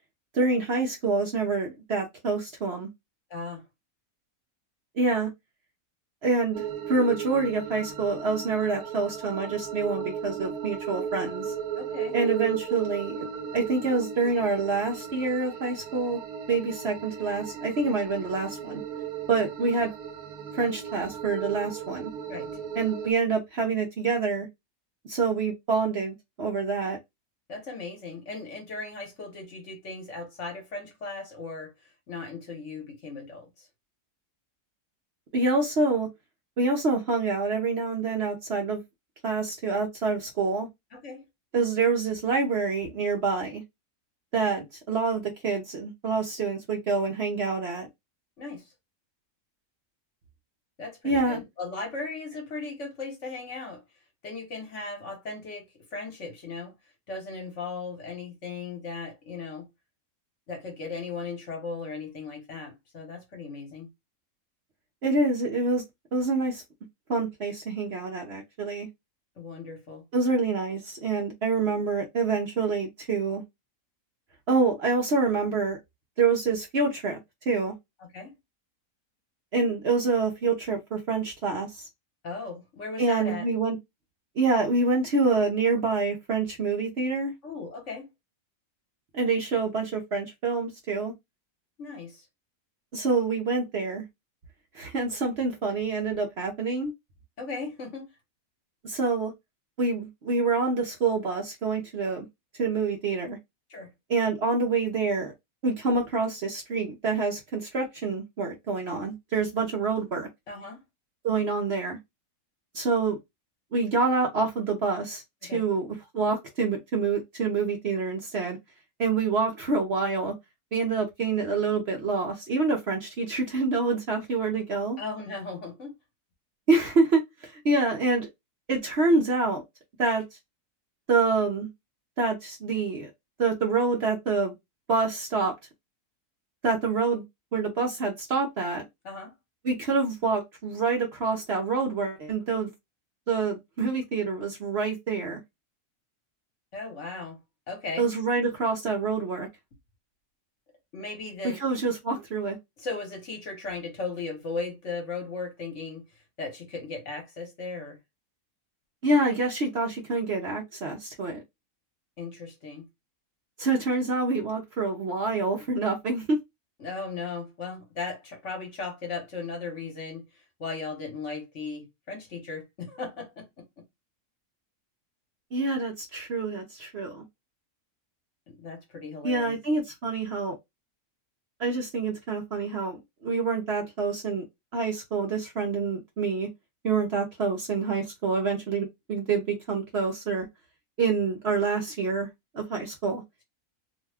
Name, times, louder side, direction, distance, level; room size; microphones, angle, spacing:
voice 1, 0.3-2.9 5.0-5.3 6.2-11.5 12.1-13.2 13.5-16.2 16.5-18.8 19.3-19.9 20.5-22.1 22.8-24.5 25.0-27.0 35.3-36.1 36.6-38.8 39.2-40.7 41.5-43.6 44.3-47.9 51.0-51.4 65.0-65.8 66.1-66.6 67.1-68.9 70.1-73.4 74.5-75.8 76.2-77.2 77.5-77.7 79.5-81.9 83.0-83.8 84.4-87.3 89.1-91.1 92.9-94.0 94.7-96.9 98.8-99.3 99.8-102.3 102.6-103.4 104.1-105.3 105.6-110.3 111.2-112.0 112.7-113.2 113.7-115.9 116.1-118.6 119.0-120.4 120.7-125.0 126.7-128.3 128.7-129.6 130.0-130.2 131.1-131.7 132.2-133.1 133.4-134.5 134.9-135.5 136.6-137.2 137.5-138.8 139.6-142.7 143.3-145.4 148.0-149.5 151.4-152.6 159.0-161.4 163.6-166.4 175.5-177.2 179.2-180.6 181.6-184.4 184.7-186.5 186.8-190.5 191.0-192.3 192.5-193.2, right 4 dB, 55° right, 0.8 m, -26 dB
voice 2, 3.3-3.7 11.8-12.2 22.3-22.5 27.5-31.7 32.1-33.7 40.9-41.2 48.4-48.7 50.8-53.8 54.2-56.7 57.1-59.7 60.5-63.9 69.4-70.0 78.0-78.4 82.2-83.5 87.4-88.1 91.8-92.2 97.4-98.1 103.7-103.9 110.5-110.8 115.4-115.6 125.0-125.9 139.0-139.3 146.7-147.4 147.7-148.1 150.9-151.6 152.8-156.0 156.4-158.0 162.2-162.9 166.8-170.2 170.6-173.7 178.5-179.6, left 4 dB, 55° left, 1.2 m, -37 dB
sound 1, 6.5-23.1, right 8 dB, 90° right, 1.2 m, -36 dB
2.8 x 2.2 x 3.3 m
omnidirectional pair, 1.6 m